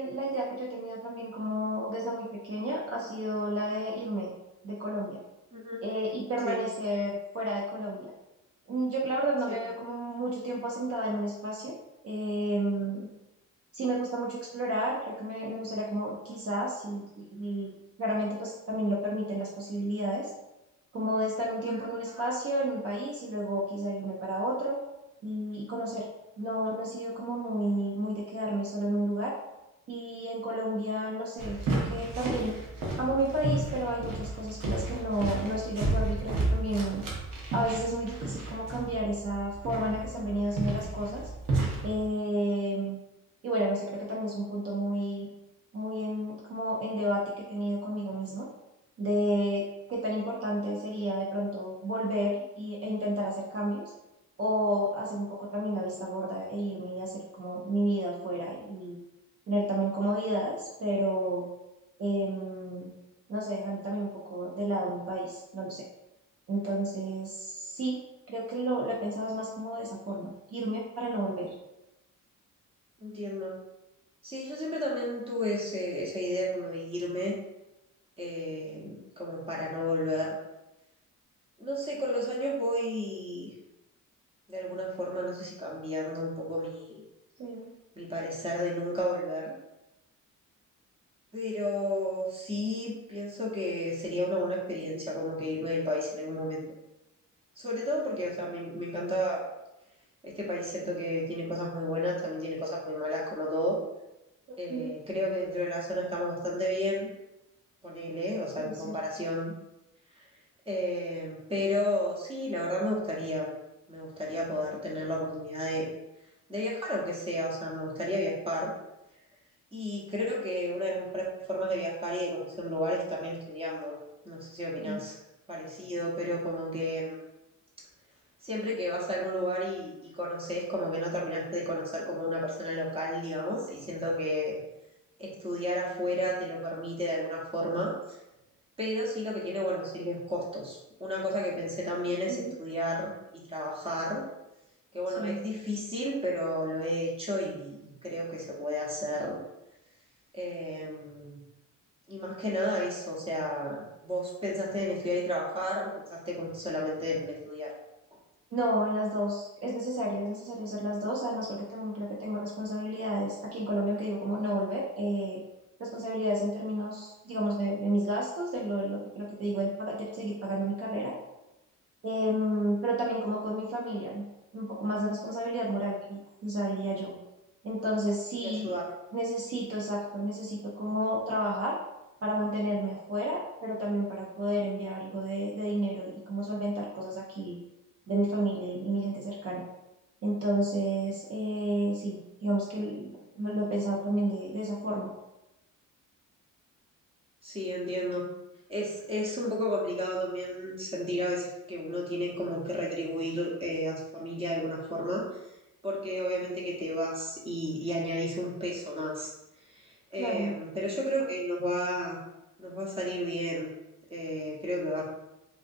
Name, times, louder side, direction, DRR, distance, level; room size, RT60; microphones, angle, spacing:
voice 1, 0.0-4.3 4.6-5.2 5.8-8.1 8.7-11.7 12.0-13.1 13.7-17.7 18.0-20.3 20.9-24.8 25.2-26.1 26.4-29.3 29.9-32.5 33.0-37.0 37.5-41.2 41.8-43.0 43.4-45.3 45.7-47.2 47.5-48.5 49.0-53.8 54.4-59.0 59.5-61.5 62.0-62.9 63.3-65.8 66.5-68.0 68.3-71.5 87.4-87.7 104.5-104.9 108.6-109.0 124.8-125.0 142.3-142.5 145.2-145.4 158.5-165.4 165.8-171.1 172.0-174.2 174.5-177.2 177.6-178.7 179.1-181.8 182.2-187.6 188.1-189.6 190.2-195.1 210.2-210.5, right 1 dB, 45° right, -3 dB, 0.6 m, -31 dB
voice 2, 5.5-5.8 6.4-6.6 9.5-9.6 21.6-21.9 73.0-73.6 74.2-77.4 78.2-80.4 81.6-83.5 84.5-87.0 88.0-89.5 91.3-96.6 97.6-99.4 100.2-103.8 104.6-107.1 107.8-109.5 110.2-110.3 110.7-113.5 113.9-115.9 116.5-118.7 119.7-123.9 124.2-125.2 125.5-127.2 128.4-134.6 135.2-137.9 138.8-143.1 143.5-144.2 144.9-149.4 150.3-151.4 152.1-157.7 178.4-178.9 197.4-198.3 198.7-205.4 205.8-209.3 209.7-212.2 212.6-213.7 214.1-215.0, equal, 15° right, -3 dB, 0.8 m, -32 dB
sound 1, 31.4-42.1, right 2 dB, 85° right, 0.9 m, -32 dB
3.5 x 2.5 x 2.5 m, 0.94 s
cardioid pair, 115°, 32 cm